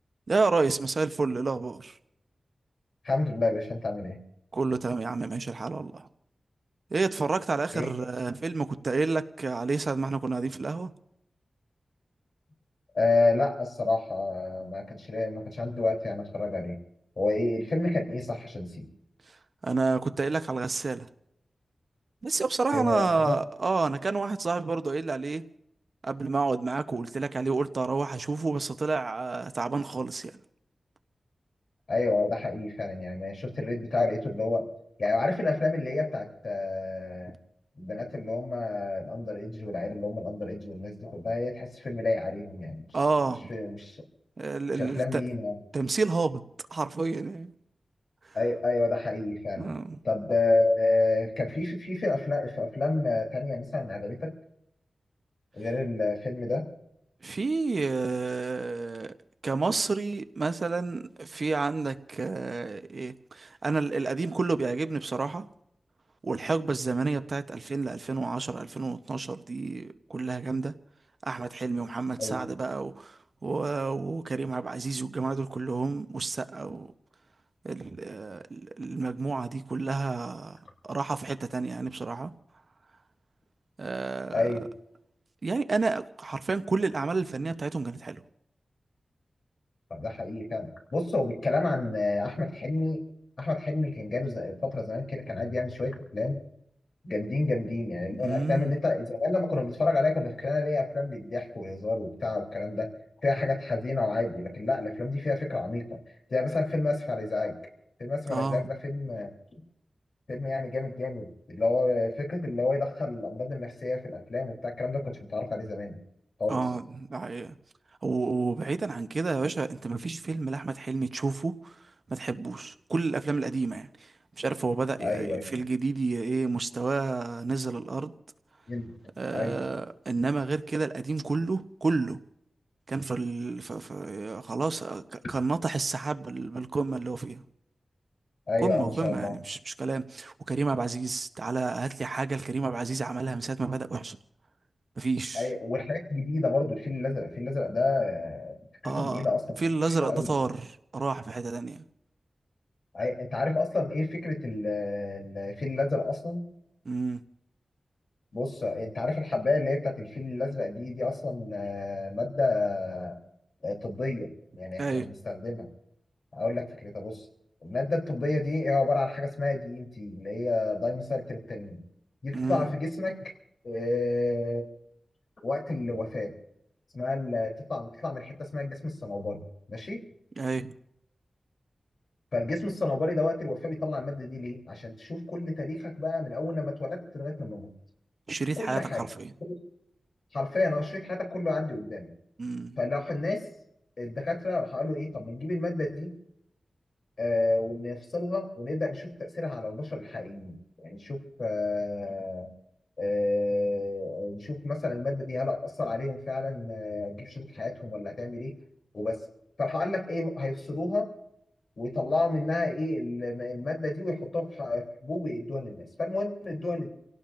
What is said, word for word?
يا ريس، مساء الفل، إيه الاخبار؟ الحمد لله يا باشا، انت عامل ايه؟ كله تمام يا عم، ماشي الحال والله. ايه، اتفرجت على اخر ايه؟ آه، فيلم كنت قايل لك عليه ساعه ما احنا كنا قاعدين في القهوه؟ آه لا الصراحة، آه ما كانش ليا ما كانش عندي وقت يعني اتفرج عليه. هو ايه الفيلم كان ايه صح عشان نسيت؟ انا كنت قايل لك على الغساله. بس هو بصراحه انا، ايوه لا. اه انا كان واحد صاحبي برضه قايل لي عليه قبل ما اقعد معاك، وقلت لك عليه وقلت اروح اشوفه، بس طلع آه، تعبان خالص يعني. ايوه ده حقيقي فعلا، يعني ما شفت الريت بتاعه لقيته اللي هو يعني عارف الافلام اللي هي بتاعت آه البنات اللي هم الاندر ايدج والعيال اللي هم الاندر ايدج والناس دي كلها، هي تحس فيلم لايق عليهم يعني، مش مش اه في مش ال- مش ال- افلام الت- لينا يعني. تمثيل هابط حرفيا يعني. ايوه ايوه ده حقيقي فعلا. آه. طب آه كان في في في افلام في افلام تانية مثلا عجبتك غير الفيلم ده؟ في آه، كمصري مثلا، في عندك آه، ايه، انا ال- القديم كله بيعجبني بصراحة. والحقبة الزمنية بتاعت ألفين ل ألفين وعشرة ألفين واتناشر دي كلها جامدة. احمد حلمي ومحمد سعد ايوه بقى و... و... وكريم عبد العزيز والجماعة دول كلهم والسقا و... ال- آه، المجموعة دي كلها راحة في حتة تانية يعني بصراحة. آه، ايوه. يعني انا حرفيا كل الاعمال الفنية بتاعتهم كانت حلوة. ده حقيقي فعلا. بص، هو بالكلام عن آه، احمد حلمي احمد حلمي كان جاله زي فتره زمان كده، كان عادي يعمل شويه افلام جامدين جامدين، يعني اللي هو الافلام اللي انت زمان لما كنا بنتفرج عليها كنا فاكرينها اللي هي افلام للضحك وهزار وبتاع والكلام ده، فيها حاجات حزينه وعادي، لكن لا، الافلام دي فيها فكره عميقه. زي مثلا فيلم اسف على الازعاج. فيلم اسف على الازعاج اه، ده فيلم فيلم يعني جامد جامد، اللي هو فكره اللي هو يدخل الامراض النفسيه في الافلام وبتاع الكلام ده، ما كنتش متعرف عليه زمان اه، خالص. ده حقيقة. و- وبعيدا عن كده يا باشا، انت مفيش فيلم لأحمد حلمي تشوفه ما تحبوش، كل الافلام القديمة يعني. مش عارف هو بدأ ايوه ي- في ايوه. الجديد ي- ايه مستواه نزل الارض. ايوه آه انما غير كده القديم كله كله كان في, ال... في, في خلاص، آه، ك- كان ناطح السحاب بال- بالقمة اللي هو فيها. ايوه قمة ما شاء وقمة يعني، الله. مش مش كلام. وكريم عبد العزيز، تعالى هات لي حاجة لكريم عبد العزيز عملها من ساعة ما بدأ وحشة. مفيش. اي والحاجات الجديده برضو، الفيل الازرق الفيل الازرق ده آه، فكرته جديده اه، اصلا، الفيل الازرق حلوه ده قوي. طار، راح في حتة تانية. أي- انت عارف اصلا ايه فكره ال- الفيل الازرق اصلا؟ امم. بص، انت عارف الحبايه اللي هي بتاعت الفيل الازرق دي دي اصلا آه، ماده آه، طبيه، يعني احنا ايوه. بنستخدمها. اقول لك فكرتها. بص، الماده الطبيه دي هي عباره عن حاجه اسمها دي ان تي، اللي هي دايميثايل تريبتامين. دي بتطلع في امم. جسمك آه، وقت الوفاه. اسمها ال- تطلع بتطلع من حته اسمها الجسم الصنوبري، ماشي. ايوه. فالجسم الصنوبري ده وقت الوفاه بيطلع الماده دي ليه؟ عشان تشوف كل تاريخك بقى من اول لما اتولدت لغايه لما موت. شريط كل حياتك حاجه، حرفيا. حرفيا انا شريط حياتك كله عندي قدامي. امم. فلو الناس الدكاتره راح قالوا ايه، طب ما نجيب الماده دي آه ونفصلها ونبدا نشوف تاثيرها على البشر الحقيقيين، يعني نشوف آه آه نشوف مثلا الماده دي هل هتاثر عليهم فعلا، آه، تجيب شريط حياتهم ولا هتعمل ايه وبس. فراح قال لك ايه، هيفصلوها ويطلعوا منها ايه الم- الماده دي ويحطوها في ح- في حبوب ويدوها للناس. فالمهم ادوها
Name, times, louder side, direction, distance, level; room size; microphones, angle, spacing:
voice 1, 0.3-2.0 4.5-6.1 6.9-10.9 19.3-19.4 19.6-21.1 22.2-25.4 26.0-30.3 42.9-43.5 44.4-45.2 45.7-46.4 46.7-47.5 48.3-48.4 49.6-50.0 57.2-59.1 59.4-65.5 66.2-70.7 71.2-76.9 77.6-80.6 80.8-82.3 83.8-84.5 85.4-88.2 98.2-98.7 108.3-108.6 116.5-117.6 118.0-121.8 122.1-124.1 124.4-128.1 129.2-132.2 132.9-137.4 138.6-144.2 145.0-145.5 148.8-149.3 149.6-151.8 156.9-157.2 164.8-165.1 172.3-172.6 180.4-180.7 188.3-189.3 192.4-192.8, right 3 dB, 55° right, 0.8 m, -30 dB
voice 2, 3.0-4.2 7.7-7.9 12.9-16.8 17.2-18.9 22.7-23.3 31.9-34.6 35.0-37.4 37.8-42.8 43.5-44.0 44.8-45.6 48.3-49.7 50.0-54.4 55.5-56.7 72.2-72.4 84.3-84.7 89.9-93.0 93.4-96.4 97.0-102.9 103.2-106.0 106.3-107.5 108.0-109.3 110.3-116.0 116.4-116.6 125.0-125.4 128.7-128.9 129.3-129.6 138.5-139.3 145.3-148.6 148.8-149.6 150.0-150.3 152.9-156.4 158.3-163.2 163.6-165.7 166.3-167.2 167.6-171.8 172.2-173.3 173.6-174.7 175.4-176.3 176.9-179.4 179.7-180.0 182.3-187.7 188.6-189.1 189.5-189.6 190.3-192.1 192.8-193.4 194.0-196.2 197.2-202.5 203.0-208.5 208.9-209.2 209.6-211.1 211.8-216.9, left 2 dB, 65° left, 3.2 m, -30 dB
29.5 x 17.5 x 2.6 m
wide cardioid pair, 100°, 0 cm